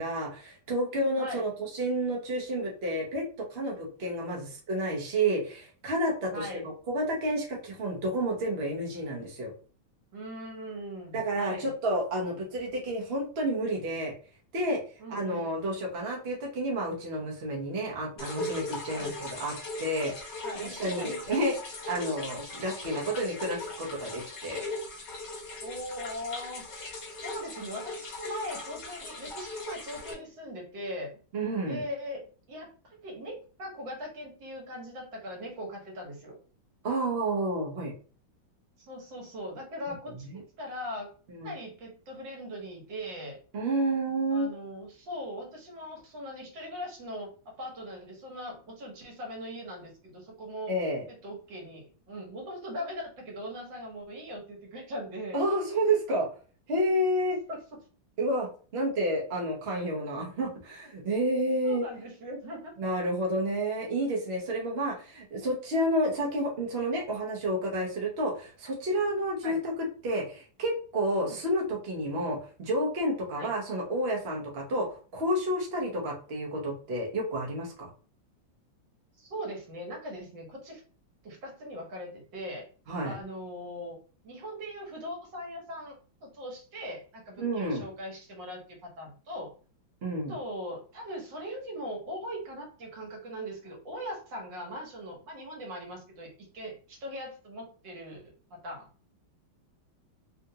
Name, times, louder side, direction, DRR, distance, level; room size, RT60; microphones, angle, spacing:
voice 1, 0.0-3.2 3.5-9.5 11.1-14.1 14.5-14.8 15.1-19.5 19.8-20.1 20.6-21.6 21.9-24.6 31.3-31.8 36.8-37.9 40.2-40.4 41.3-41.5 43.5-44.5 50.7-51.0 55.3-56.3 56.7-57.4 58.2-58.5 58.7-61.9 62.8-77.9 82.9-83.1 87.4-87.8 90.0-90.3, right 1 dB, 45° right, -2 dB, 0.8 m, -30 dB
voice 2, 4.2-4.5 6.3-6.7 10.1-11.7 15.0-15.5 18.9-19.1 20.4-21.2 25.6-26.7 27.1-31.1 31.7-36.4 38.8-40.3 40.6-41.1 41.4-43.4 44.3-47.3 47.6-50.7 51.1-55.4 57.5-57.6 61.6-62.7 69.4-69.6 71.2-71.4 73.4-73.5 75.9-76.0 79.2-80.8 81.2-82.7 83.0-84.0 84.2-89.5 90.3-98.9, equal, 70° right, 0 dB, 1.8 m, -40 dB
sound 1, 18.2-30.1, left 2 dB, 55° left, 1.3 m, -39 dB
3.6 x 2.5 x 2.7 m, 0.39 s
omnidirectional pair, 2.1 m